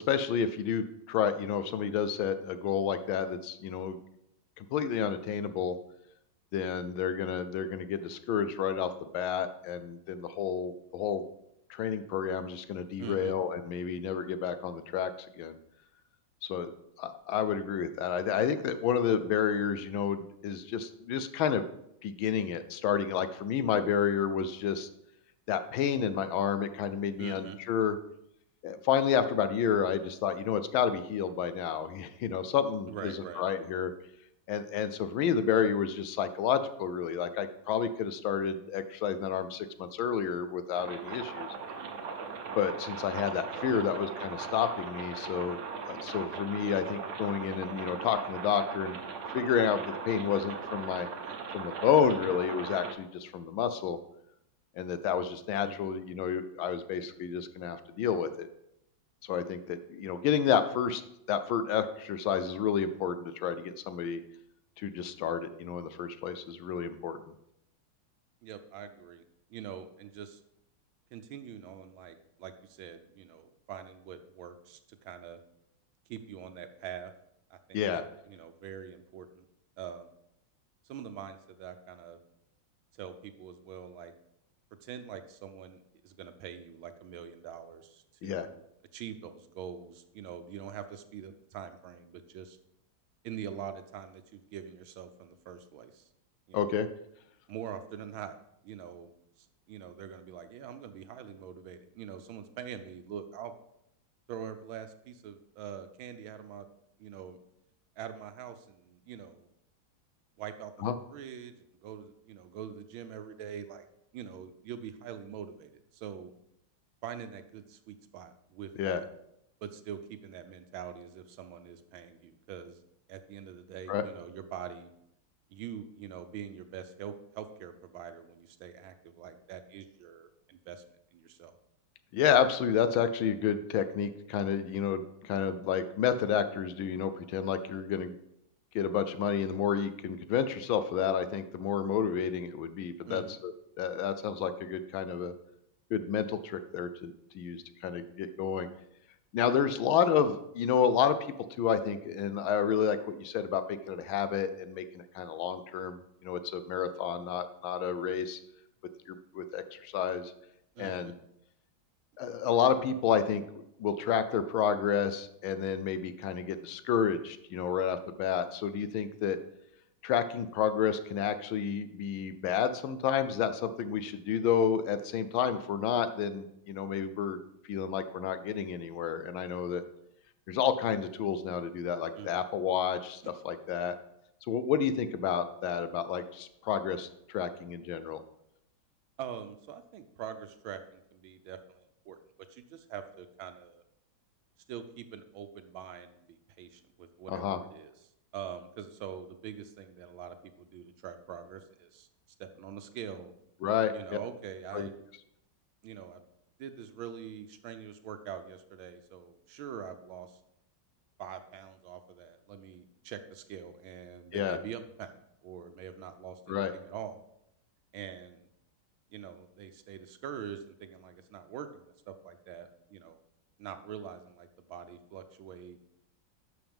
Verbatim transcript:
especially if you do try, you know, if somebody does set a goal like that that's, you know, completely unattainable, then they're gonna they're gonna get discouraged right off the bat, and then the whole the whole training program is just gonna Hmm. derail and maybe never get back on the tracks again. So I, I would agree with that. I, I think that one of the barriers, you know, is just just kind of beginning it, starting. Like for me, my barrier was just that pain in my arm. It kind of made me Hmm. unsure. Uh, Finally, after about a year, I just thought, you know, it's got to be healed by now. You know, something Right. isn't Right. right here. And and so for me, the barrier was just psychological, really. Like I probably could have started exercising that arm six months earlier without any issues, but since I had that fear, that was kind of stopping me. So, uh, so for me, I think going in and, you know, talking to the doctor and figuring out that the pain wasn't from my from the bone, really, it was actually just from the muscle, and that that was just natural. You know, I was basically just going to have to deal with it. So I think that, you know, getting that first that first exercise is really important to try to get somebody to just start it. You know, in the first place is really important. Yep, I agree. You know, and just continuing on, like like you said, you know, finding what works to kind of keep you on that path. I think is, Yeah. you know, very important. Um, some of the mindset that I kind of tell people as well, like pretend like someone is going to pay you like a million dollars Yeah. to achieve those goals. You know, you don't have to speed up the time frame, but just in the allotted time that you've given yourself in the first place. You know, Okay. more often than not, you know, s- you know, they're going to be like, yeah, I'm going to be highly motivated. You know, someone's paying me. Look, I'll throw every last piece of uh, candy out of my, you know, out of my house, and you know, wipe out the whole Uh-huh. fridge and go to, you know, go to the gym every day. Like, you know, you'll be highly motivated. So finding that good sweet spot with Yeah. that, but still keeping that mentality as if someone is paying you, because at the end of the day, Right. you know, your body, you you know, being your best health healthcare provider when you stay active, like that is your investment in yourself. Yeah, absolutely. That's actually a good technique to kind of, you know, kind of like method actors do, you know, pretend like you're going to get a bunch of money. And the more you can convince yourself of that, I think the more motivating it would be. But that's, Hmm. that, that sounds like a good kind of a good mental trick there to, to use to kind of get going. Now, there's a lot of, you know, a lot of people too, I think, and I really like what you said about making it a habit and making it kind of long term. You know, it's a marathon, not, not a race with your, with exercise. And Hmm. a a lot of people, I think, will track their progress and then maybe kind of get discouraged, you know, right off the bat. So, do you think that tracking progress can actually be bad sometimes? Is that something we should do, though? At the same time, if we're not, then, you know, maybe we're feeling like we're not getting anywhere. And I know that there's all kinds of tools now to do that, like the Hmm. Apple Watch, stuff like that. So, what, what do you think about that? About like just progress tracking in general? Um, so I think progress tracking can be definitely important, but you just have to kind of still keep an open mind and be patient with Uh whatever it huh. is. Um, because so the biggest thing that a lot of people do to track progress is stepping on the scale. Right. You know, Yep. okay, I, you know, I did this really strenuous workout yesterday, so sure I've lost five pounds off of that. Let me check the scale, and they may Yeah. be up a pound, or may have not lost Right. anything at all. And you know, they stay discouraged and thinking like it's not working and stuff like that. You know, not realizing like the body fluctuate,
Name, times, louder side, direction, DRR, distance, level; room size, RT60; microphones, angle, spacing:
voice 1, 0.0-4.0 4.6-5.8 6.5-11.2 11.7-15.6 16.4-16.7 17.0-21.7 22.0-24.9 25.5-28.0 28.6-33.9 34.5-41.5 42.6-45.6 45.9-49.0 49.3-51.1 51.5-54.0 54.8-58.5 59.2-61.0 61.3-64.2 64.8-67.3 77.7-78.0 88.2-88.5 96.5-96.9 110.8-110.9 118.8-119.0 123.9-124.0 132.1-138.2 138.7-143.5 143.8-145.3 145.9-148.7 149.3-151.2 151.6-158.4 159.1-160.3 160.8-161.1 162.2-163.4 163.8-169.4 170.0-177.4 177.7-179.8 180.5-184.0 184.5-188.2 197.3-197.6 203.6-203.9 204.7-204.9 214.3-214.6 216.5-216.7, left 8 dB, 85° left, 12 dB, 1.4 m, -30 dB
voice 2, 13.0-13.3 27.2-27.6 32.9-33.4 43.7-44.0 55.6-55.9 68.4-69.2 69.5-70.4 71.1-75.4 76.1-77.1 77.5-77.8 78.3-79.5 79.8-80.1 80.8-82.2 82.9-84.1 84.8-88.6 88.9-92.6 93.2-96.1 96.5-96.8 97.5-98.4 98.6-99.1 99.4-103.5 104.3-106.7 107.0-107.4 108.0-109.5 110.4-113.9 114.1-116.3 117.0-119.1 119.6-122.8 123.1-124.9 125.5-130.8 131.1-131.5 143.1-143.4 160.8-161.1 182.2-182.4 189.2-192.2 192.5-193.8 194.7-197.9 198.3-202.1 202.4-203.3 203.9-205.0 205.8-206.2 206.6-210.4 211.2-217.2 217.9-218.5 219.1-223.2 223.6-225.8, right 9 dB, 85° right, 10 dB, 1.5 m, -44 dB
sound 1, 40.7-52.9, right 5 dB, 60° right, 0.8 m, -39 dB
11.5 x 6.2 x 3.5 m, 0.78 s
omnidirectional pair, 2.1 m